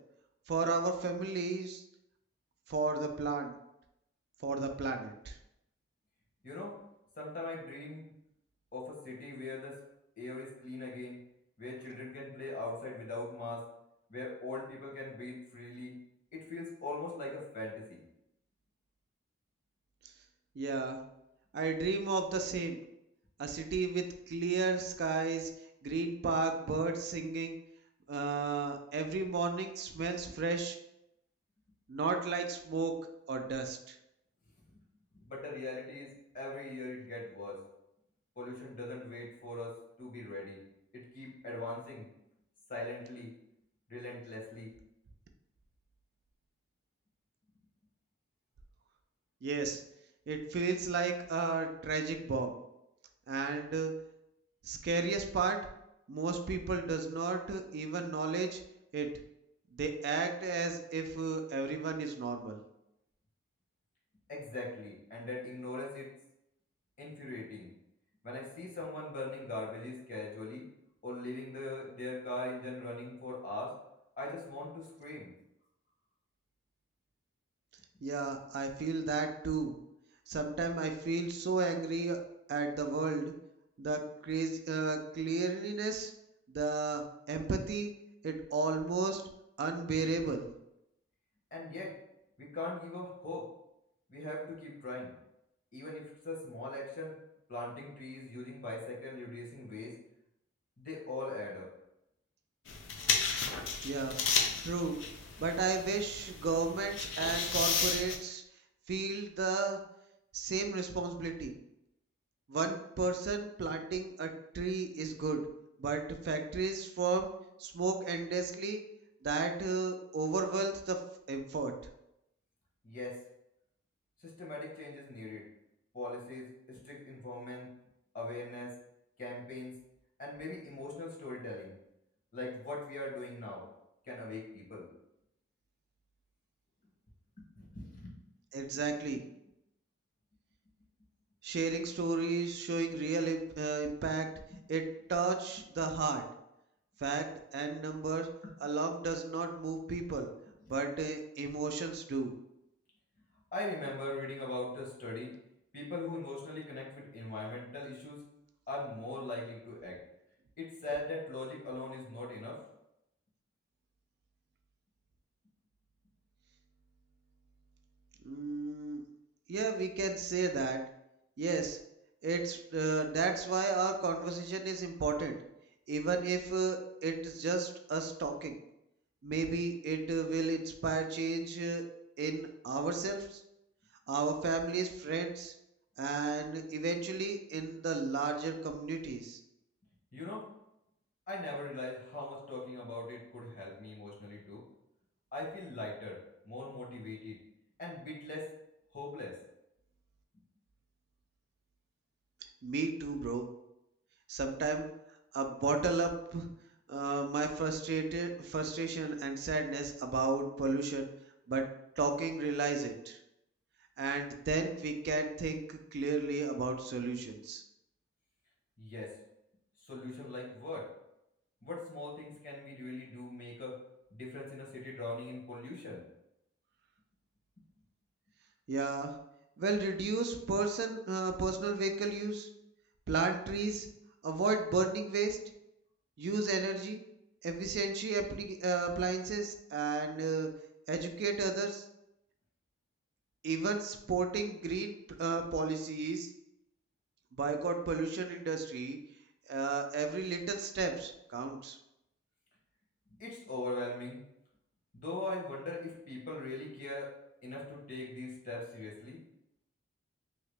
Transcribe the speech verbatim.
for our families, for the plant, for the planet. You know, sometimes I dream of a city where the air is clean again, where children can play outside without masks, where old people can breathe freely. It feels almost like a fantasy. Yeah, I dream of the same. A city with clear skies, green park, birds singing. Uh, every morning smells fresh, not like smoke or dust. But the reality is, every year it gets worse. Pollution doesn't wait for us to be ready. It keeps advancing silently, relentlessly. Yes, it feels like a tragic bomb. And uh, scariest part, most people does not even knowledge it. They act as if uh, everyone is normal. Exactly, and that ignorance is infuriating. When I see someone burning garbages casually or leaving the, their car engine running for hours, I just want to scream. Yeah, I feel that too. Sometimes I feel so angry at the world, the crazy, uh, cleanliness, the empathy, it almost unbearable. And yet, we can't give up hope. We have to keep trying. Even if it's a small action, planting trees, using bicycle, reducing waste, they all add up. Yeah, true. But I wish governments and corporates feel the same responsibility. One person planting a tree is good, but factories from smoke endlessly that uh, overwhelms the f- effort. Yes, systematic change is needed. Policies, strict enforcement, awareness, campaigns, and maybe emotional storytelling, like what we are doing now, can awake people. Exactly. Sharing stories, showing real im- uh, impact, it touch the heart. Fact and numbers alone does not move people, but uh, emotions do. I remember reading about a study. People who emotionally connect with environmental issues are more likely to act. It's sad that logic alone is not enough. Mm, yeah, we can say that. Yes, it's uh, that's why our conversation is important, even if uh, it's just us talking. Maybe it uh, will inspire change uh, in ourselves, our families, friends, and eventually in the larger communities. You know, I never realized how much talking about it could help me emotionally too. I feel lighter, more motivated, and bit less hopeless. Me too, bro. Sometimes I bottle up uh, my frustrated frustration and sadness about pollution, but talking realize it, and then we can think clearly about solutions. Yes, solution like what? What small things can we really do make a difference in a city drowning in pollution? Yeah, well, reduce person uh, personal vehicle use, plant trees, avoid burning waste, use energy efficiency appli- uh, appliances, and uh, educate others. Even supporting green uh, policies, boycott pollution industry, uh, every little steps counts. It's overwhelming, though I wonder if people really care enough to take these steps seriously.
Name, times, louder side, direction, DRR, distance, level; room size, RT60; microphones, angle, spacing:
voice 1, 0.5-1.8 2.7-3.5 4.4-5.4 20.6-21.0 21.5-22.8 23.4-25.5 25.8-27.6 28.1-30.8 31.9-32.9 33.3-34.0 49.4-49.8 50.3-52.5 53.3-53.9 54.6-55.6 56.1-58.6 58.9-59.1 59.8-62.6 78.0-79.8 80.3-82.2 82.5-83.3 83.8-86.1 86.5-87.9 88.2-89.2 89.6-90.5 103.8-104.2 104.6-105.0 105.4-108.4 108.9-109.8 110.3-111.5 112.5-115.4 115.8-117.3 117.6-118.8 119.2-121.0 121.3-121.7 138.5-139.2 141.4-144.3 144.7-144.8 145.1-146.2 147.0-147.3 147.5-148.3 148.6-150.3 150.7-152.3 168.2-169.0 169.5-170.8 171.4-171.8 172.2-175.4 175.9-178.6 179.2-181.8 182.2-183.4 184.1-185.5 186.0-189.4 202.6-203.5 204.3-204.9 205.3-206.5 206.9-211.1 211.5-211.6 212.0-213.2 214.0-217.6 228.7-229.1 229.6-232.5 233.1-233.9 234.2-235.4 236.2-237.0 237.4-240.5 240.9-241.8 243.4-244.9 245.2-246.3 247.3-249.0 249.5-251.8, right 4 dB, 60° right, 6 dB, 0.4 m, -33 dB
voice 2, 7.2-8.1 8.7-9.8 10.2-11.2 11.6-13.6 14.1-15.9 16.3-18.0 35.1-36.1 36.3-37.6 38.4-39.7 40.0-40.6 40.9-42.1 42.7-43.3 43.9-44.7 64.3-66.1 67.0-67.7 68.2-70.6 71.0-73.7 74.2-75.3 91.5-91.9 92.4-93.4 94.1-95.1 95.7-97.1 97.5-99.9 100.8-101.7 122.8-123.2 124.2-125.4 125.9-127.7 128.1-128.7 129.2-129.7 130.2-131.7 132.3-133.7 134.0-134.8 137.4-138.1 144.5-144.6 153.5-155.3 155.7-158.2 158.7-160.0 160.6-162.6 190.1-190.4 191.3-194.6 195.3-196.2 196.4-197.4 197.8-198.4 198.9-199.3 218.8-219.1 219.8-220.9 221.6-223.7 224.1-226.0 227.6-227.7 253.1-254.2 254.9-257.1 257.4-259.2, left 2 dB, 45° left, -3 dB, 1.1 m, -41 dB
sound 1, 102.7-108.2, left 5 dB, 85° left, 0.5 m, -33 dB
2.9 x 2.8 x 3.3 m, 0.81 s
head